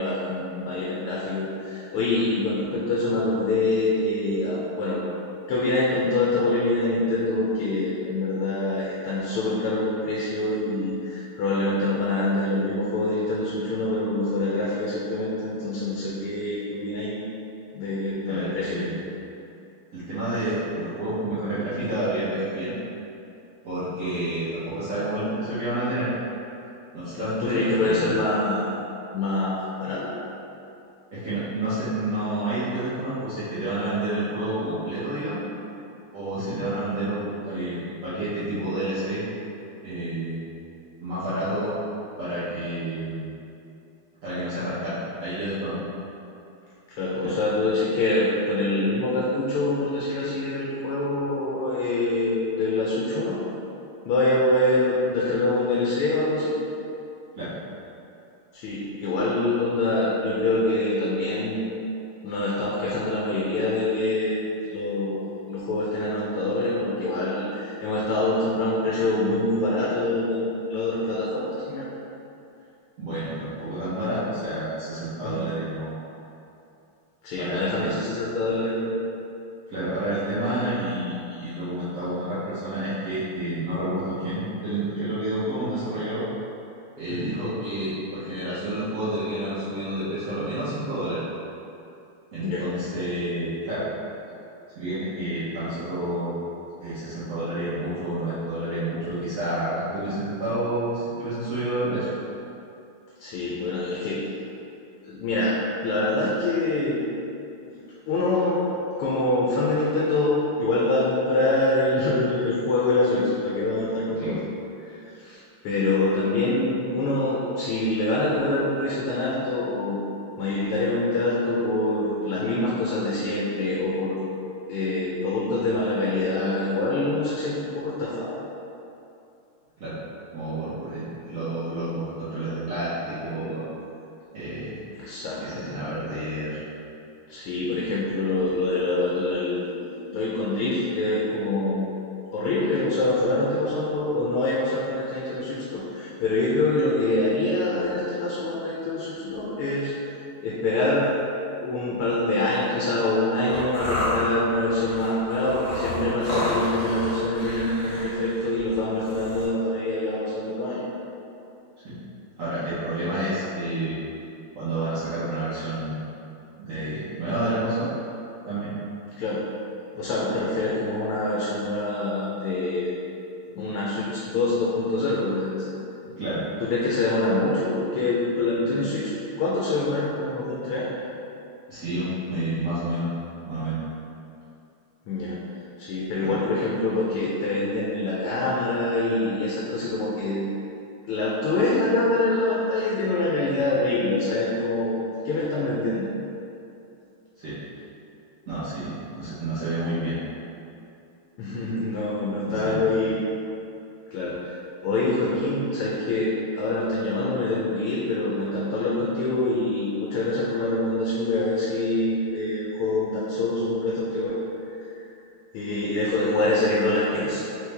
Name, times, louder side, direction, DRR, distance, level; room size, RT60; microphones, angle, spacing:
voice 1, 0.0-5.0 5.5-17.2 17.7-19.0 27.2-28.7 29.1-30.1 36.4-36.6 47.0-53.4 54.0-56.6 58.5-61.7 62.2-71.9 75.2-75.5 77.2-78.9 87.1-87.3 92.4-92.7 103.2-104.2 105.0-105.5 105.8-107.0 108.1-108.6 109.0-114.4 114.8-120.0 120.4-124.2 124.7-128.4 134.9-135.7 137.3-141.9 142.3-149.9 150.4-151.2 151.6-160.8 169.2-169.4 169.9-172.9 173.6-175.6 176.6-179.1 179.4-180.9 185.1-185.4 185.8-190.5 191.0-195.0 195.2-196.1 201.4-203.2 204.1-204.5 204.8-214.4 214.7-214.8 215.5-217.5, left 2 dB, 85° left, -5 dB, 1.6 m, -25 dB
voice 2, 18.3-18.9 19.9-22.7 23.6-26.1 26.9-28.2 31.1-35.4 36.1-39.2 39.8-40.4 41.0-41.7 42.2-43.3 44.2-45.8 47.2-47.3 57.4-57.5 73.0-76.0 77.4-78.0 79.7-86.2 87.0-91.2 92.3-93.8 94.7-96.3 96.8-102.1 114.2-114.4 129.8-130.0 130.3-133.6 134.3-134.8 135.4-136.6 161.8-162.0 162.4-164.0 164.5-166.1 166.6-167.9 168.5-168.7 176.2-176.4 178.6-178.8 181.7-183.1 183.4-183.8 186.2-186.3 197.4-197.5 198.5-200.2 202.5-203.1, right 1 dB, 55° right, -14 dB, 1.0 m, -29 dB
sound 1, 153.5-159.5, left 1 dB, 55° left, 1.4 m, -31 dB
4.1 x 3.1 x 3.3 m, 2.7 s
omnidirectional pair, 2.4 m